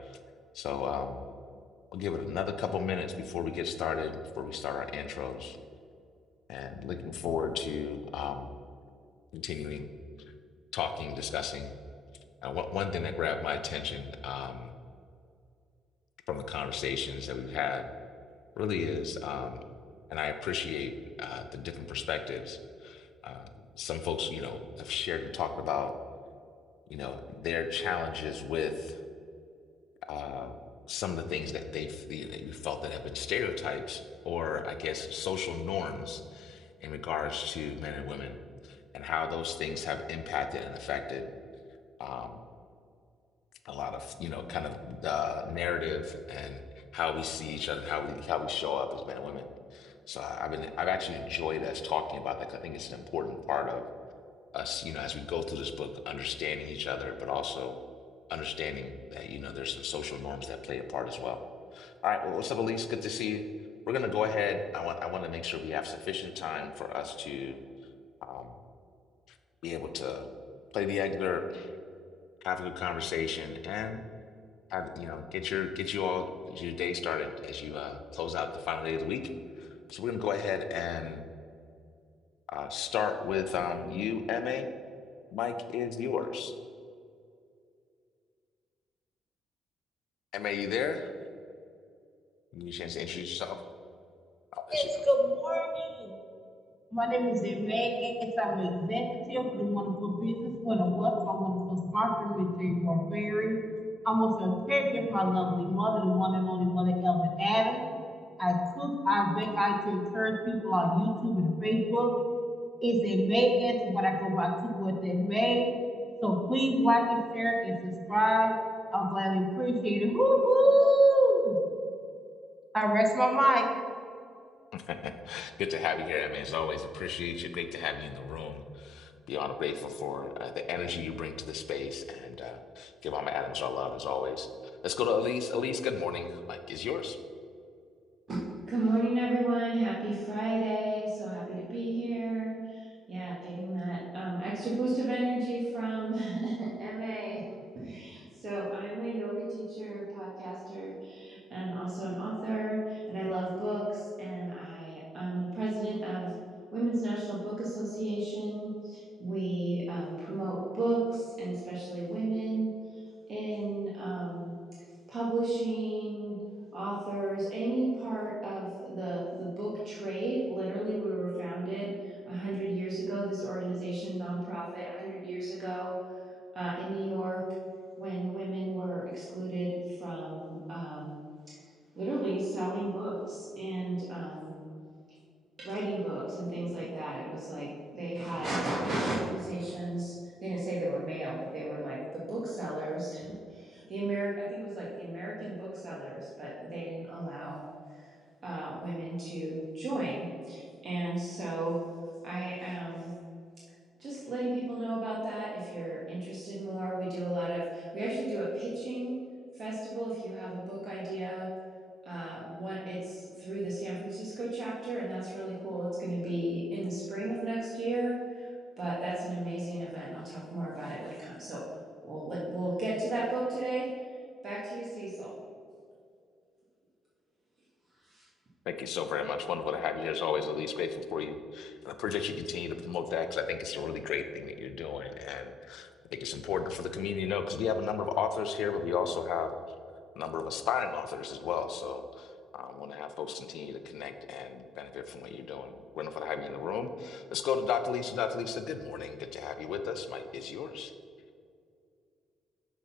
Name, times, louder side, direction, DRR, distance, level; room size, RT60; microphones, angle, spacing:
voice 1, 0.5-1.2 1.9-5.6 6.5-8.5 9.3-9.9 10.7-11.7 12.4-14.7 16.3-17.9 18.6-19.6 20.1-20.9 21.2-23.5 23.7-25.9 26.9-29.0 30.1-30.6 30.9-38.4 38.9-41.3 42.0-42.4 43.7-46.6 46.9-49.5 49.7-53.8 54.5-57.7 58.3-61.4 61.7-63.4 63.9-67.6 68.2-68.5 69.6-70.3 70.7-71.7 72.4-74.0 74.7-79.2 79.6-81.2 82.5-84.7 85.3-86.5 90.3-91.1 92.5-93.6 94.5-94.9 124.7-134.5 134.8-137.2 228.7-239.5 240.2-250.9, left 7 dB, 85° left, 9 dB, 0.4 m, -34 dB
voice 2, 94.7-96.1 96.9-103.6 104.0-107.8 108.4-112.1 112.8-115.7 116.2-118.5 118.9-121.6 122.7-123.6, equal, 5° right, 1 dB, 1.2 m, -27 dB
voice 3, 138.7-147.4 147.7-156.3 156.7-164.5 165.1-166.4 166.7-176.2 176.5-177.4 178.0-181.2 181.5-184.6 185.6-190.1 190.4-197.6 197.9-198.1 198.4-201.8 202.2-203.1 204.0-209.1 209.5-211.5 212.0-221.6 222.0-223.9 224.4-225.3 228.0-228.3, right 1 dB, 45° right, -6 dB, 1.5 m, -34 dB
6.5 x 3.9 x 5.6 m, 2.3 s
cardioid pair, 90°, 0 cm